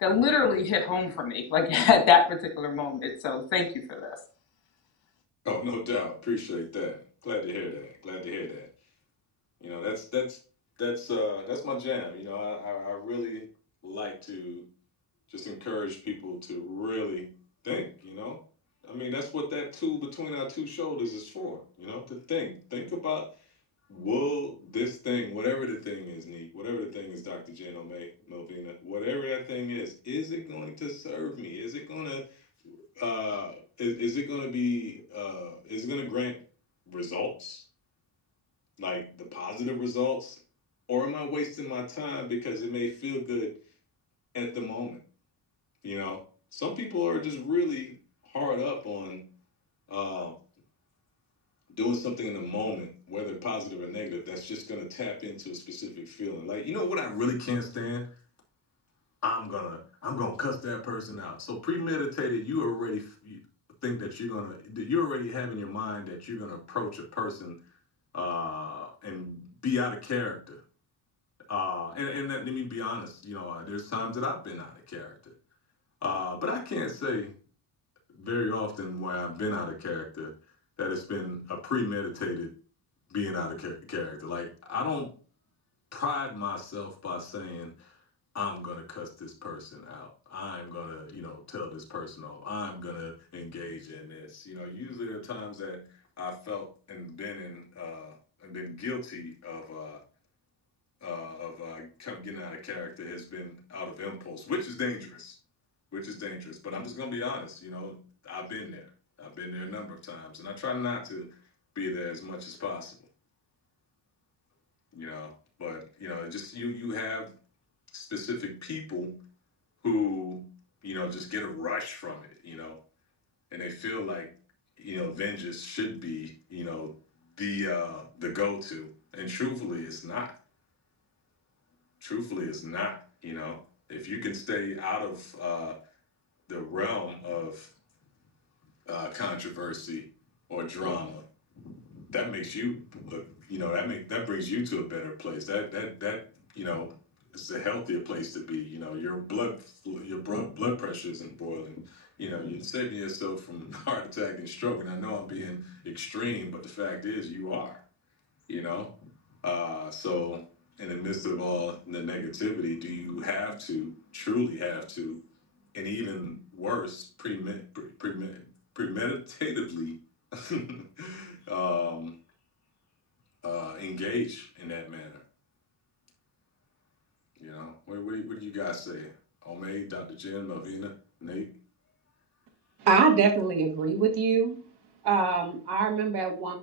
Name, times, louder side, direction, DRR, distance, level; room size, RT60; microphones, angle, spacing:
voice 1, 0.0-4.2, left 6 dB, 85° left, 3 dB, 2.1 m, -24 dB
voice 2, 5.4-8.7 9.6-10.4 10.8-13.5 13.8-14.7 15.3-17.3 17.6-18.4 18.8-23.4 23.9-36.4 36.9-37.6 38.8-40.4 40.9-43.6 44.3-45.0 45.8-46.2 46.5-48.0 48.2-49.3 49.9-50.4 51.8-58.1 59.2-63.4 63.8-67.6 68.1-70.6 71.5-75.3 76.0-77.3 78.2-80.3 80.8-82.5 83.1-85.1 85.9-88.0 88.3-95.9 96.2-100.0 101.0-105.4 105.9-108.9 109.2-111.4 111.7-112.9 114.9-115.3 115.6-117.3 117.9-119.2 119.8-120.5 120.8-122.8 123.5-124.3 124.8-126.9 127.4-130.3 132.0-133.6 133.9-135.8 136.5-137.7 138.9-140.0 140.5-141.2 141.6-146.2 146.5-146.9 147.3-157.8 158.5-159.1 159.4-160.4 160.8-165.2 165.7-168.5 168.7-170.0 170.3-172.2 173.4-175.2 177.4-179.1 179.4-180.9 181.2-181.5, left 4 dB, 40° left, -3 dB, 2.7 m, -34 dB
voice 3, 182.8-184.6 185.0-186.6, right 5 dB, 65° right, 2 dB, 1.8 m, -24 dB
10.5 x 5.2 x 2.8 m, 0.39 s
cardioid pair, 135°, 43 cm